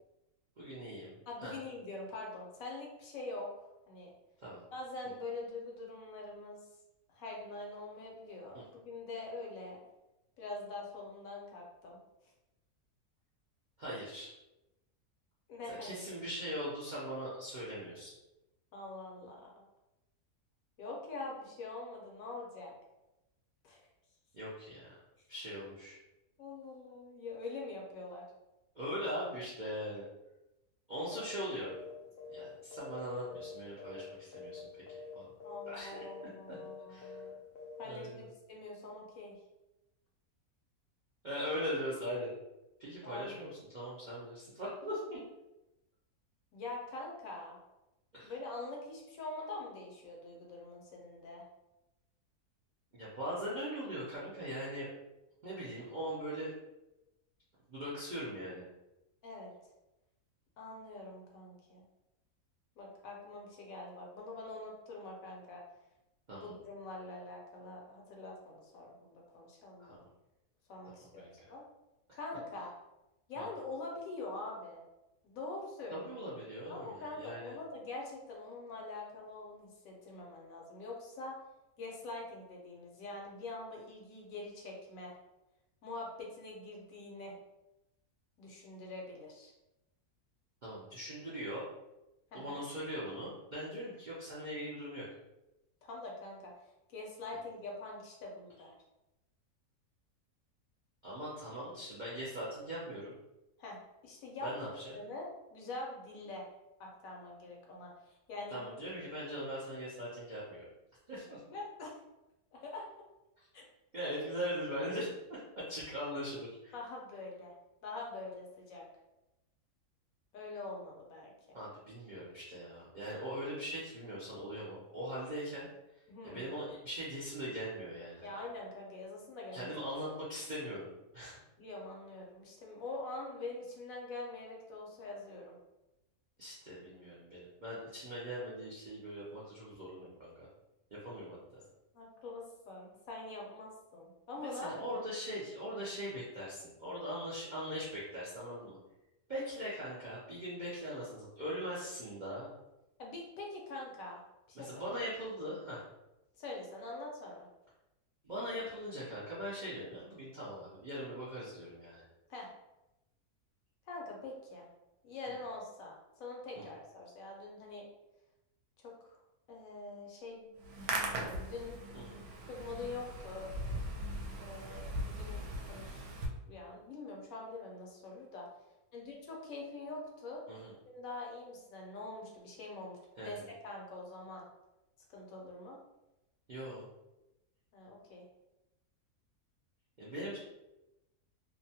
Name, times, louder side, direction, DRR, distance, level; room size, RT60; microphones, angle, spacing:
voice 1, 0.6-1.1 1.4-1.5 4.4-4.6 8.5-8.6 13.8-14.3 15.8-18.1 24.3-25.0 25.3-26.0 28.8-30.0 30.9-31.7 32.3-34.8 35.1-35.3 35.7-36.6 36.9-37.2 37.8-38.3 41.2-42.3 42.8-45.2 48.1-48.3 52.9-54.9 55.4-56.5 57.7-58.6 66.3-66.5 69.8-70.0 70.9-71.5 73.4-73.5 75.9-77.5 90.6-91.6 92.3-95.0 101.0-103.1 104.4-104.9 108.5-110.6 111.1-111.4 113.9-115.2 115.6-116.7 121.5-125.7 126.2-128.3 129.5-130.9 131.1-131.4 136.4-140.5 140.9-141.4 144.4-148.8 149.3-152.5 154.6-155.8 158.2-162.0 166.5-166.7 171.9-172.2 180.5-180.7 183.2-183.5 186.5-186.9 190.0-190.4, equal, 55° right, -9 dB, 0.5 m, -41 dB
voice 2, 1.3-3.5 3.9-4.1 4.7-6.6 7.1-9.8 10.4-12.0 15.5-16.1 18.7-19.6 20.8-22.7 23.6-23.8 26.4-28.2 35.4-37.3 37.8-39.3 43.0-43.5 46.5-47.6 48.2-51.4 59.2-59.5 60.6-61.8 62.8-65.6 66.3-70.0 70.7-71.6 72.2-72.7 73.3-74.8 75.2-76.2 76.7-81.3 81.8-85.1 85.8-87.3 88.4-89.5 92.3-92.6 95.8-96.5 96.9-98.7 103.6-103.8 104.0-104.5 104.9-106.4 106.8-108.6 111.5-111.9 112.5-112.9 113.5-113.6 116.7-117.5 117.8-118.8 120.3-121.6 126.1-126.5 128.2-129.8 131.6-135.6 141.3-141.4 141.9-145.0 145.7-145.8 153.0-154.2 154.5-154.9 156.4-157.5 162.3-162.5 163.9-164.7 165.0-167.9 168.8-169.2 169.5-170.5 170.9-171.8 172.5-173.5 174.4-176.0 176.5-178.5 178.9-180.4 180.9-184.4 185.1-185.8 187.7-188.2, left 2 dB, 70° left, -1 dB, 1.0 m, -44 dB
sound 1, 31.1-31.4 31.6-31.9 32.2-33.5 33.8-34.1 34.3-34.6 34.9-35.1 35.4-35.7 35.9-36.2 36.5-36.8 37.0-37.3 37.6-37.8, left 5 dB, 90° left, 0.5 m, -47 dB
Hands, 170.6-176.3, right 1 dB, 75° right, 1.0 m, -39 dB
2.6 x 2.1 x 2.7 m, 0.95 s
omnidirectional pair, 1.6 m